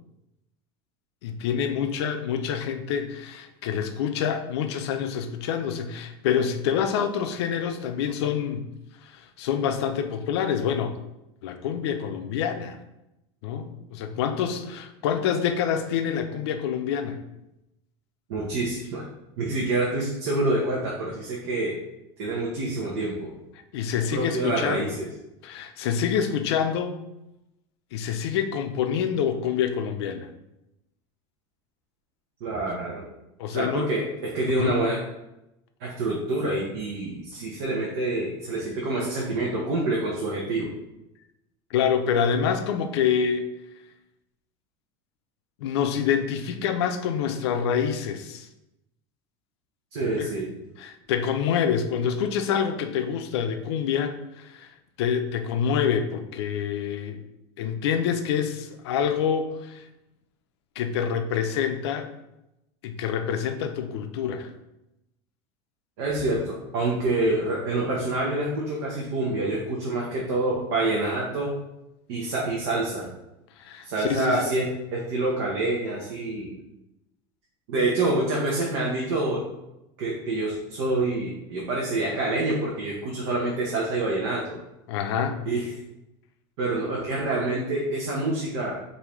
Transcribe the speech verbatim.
Y tiene mucha, mucha gente que le escucha, muchos años escuchándose. Pero si te vas a otros géneros, también son, son bastante populares. Bueno, la cumbia colombiana, ¿no? O sea, ¿cuántos, ¿cuántas décadas tiene la cumbia colombiana? Muchísima. Ni siquiera estoy seguro de cuántas, pero sí sé que tiene muchísimo tiempo. Y se sigue Conocido las escuchando. raíces. Se sigue escuchando y se sigue componiendo cumbia colombiana. Claro. O sea, Claro, no. porque es que tiene una buena estructura y, y sí se le mete, se le siente como ese sentimiento, cumple con su objetivo. Claro, pero además como que nos identifica más con nuestras raíces. Sí, Te, sí. te conmueves. Cuando escuches algo que te gusta de cumbia, te, te conmueve porque entiendes que es algo que te representa y que representa tu cultura. Es cierto, aunque en lo personal yo no escucho casi cumbia, yo escucho más que todo vallenato y, sa- y salsa. Sí, sí, Salsa sí. así, es- estilo caleña, así. De hecho, muchas veces me han dicho que, que yo soy, yo parecería caleño porque yo escucho solamente salsa y vallenato. Ajá. Y, pero no, es que realmente esa música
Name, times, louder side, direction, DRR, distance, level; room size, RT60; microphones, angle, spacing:
voice 1, 1.2-8.7 9.0-11.0 11.4-12.8 13.4-17.2 23.7-24.9 25.4-27.0 27.9-30.3 33.4-33.9 34.6-34.8 41.7-43.5 45.6-48.5 50.2-50.4 50.8-54.7 55.0-57.2 57.6-59.8 60.8-62.1 62.8-64.5 73.6-74.4 84.9-85.4, left 8 dB, 85° left, 7 dB, 0.5 m, -27 dB
voice 2, 18.3-19.0 19.4-21.7 22.2-23.3 24.1-25.1 32.4-33.0 33.5-35.0 35.8-40.7 49.9-50.5 66.0-71.5 72.1-73.1 73.8-76.6 77.7-79.4 80.0-84.6 85.4-85.7 86.6-88.8, right 2 dB, 70° right, -3 dB, 0.9 m, -27 dB
5.1 x 2.7 x 3.1 m, 0.91 s
supercardioid pair, 155°, 14 cm